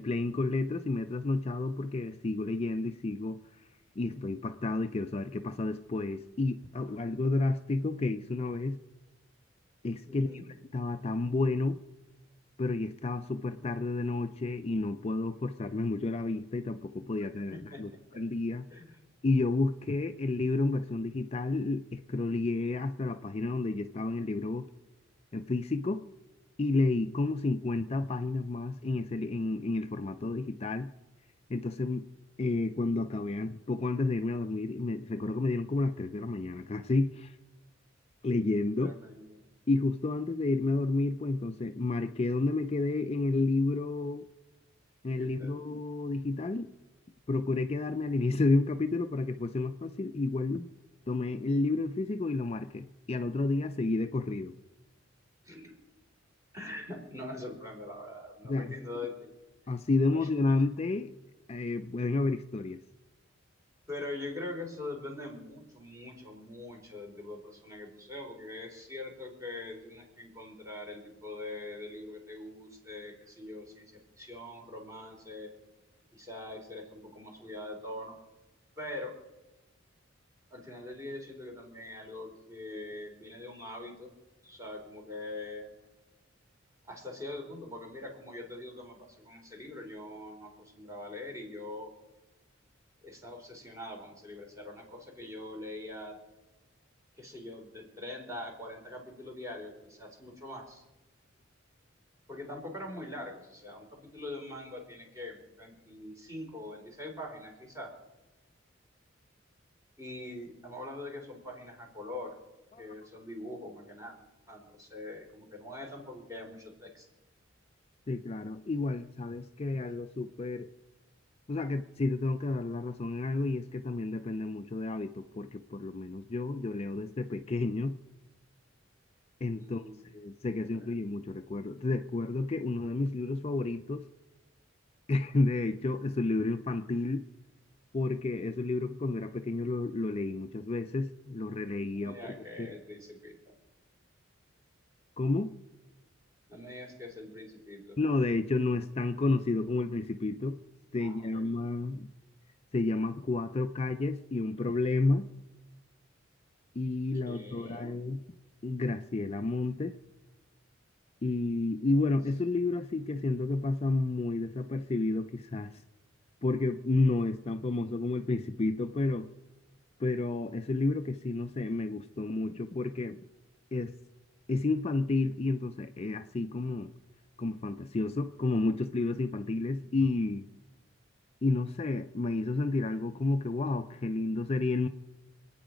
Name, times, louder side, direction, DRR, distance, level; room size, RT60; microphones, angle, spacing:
voice 1, 0.0-3.4 4.0-8.8 9.8-10.3 10.7-11.8 12.6-17.9 18.2-18.7 19.2-24.7 25.3-26.1 26.6-30.9 31.5-32.0 32.4-37.4 38.2-38.9 39.7-44.2 45.0-46.7 47.3-50.7 51.1-54.5 58.4-58.7 59.7-61.1 61.5-62.8 118.1-120.7 121.5-128.0 129.4-129.8 130.1-134.0 135.1-137.2 137.9-142.7 145.2-145.6 148.0-150.6 150.9-152.1 152.7-155.3 156.8-158.2 158.6-160.0 161.2-165.8 166.4-169.3 170.0-173.2 173.7-174.0 174.5-176.9 177.4-180.5 181.4-184.9, left 3 dB, 30° left, 9 dB, 0.4 m, -31 dB
voice 2, 10.0-10.4 17.5-17.8 18.7-19.0 38.8-39.4 45.1-45.6 55.4-55.7 56.5-59.3 60.1-60.5 63.9-75.5 76.1-78.2 78.8-79.1 80.5-84.1 84.4-85.7 86.8-91.9 93.0-96.2 97.2-100.8 102.3-107.9 110.0-112.4 112.8-114.1 114.5-117.1 129.6-130.1 130.6-130.9 141.9-143.5 146.5-148.0 151.0-151.5 157.3-157.9, left 2 dB, 15° right, 1 dB, 3.7 m, -43 dB
27.0 x 9.1 x 5.1 m, 1.1 s
head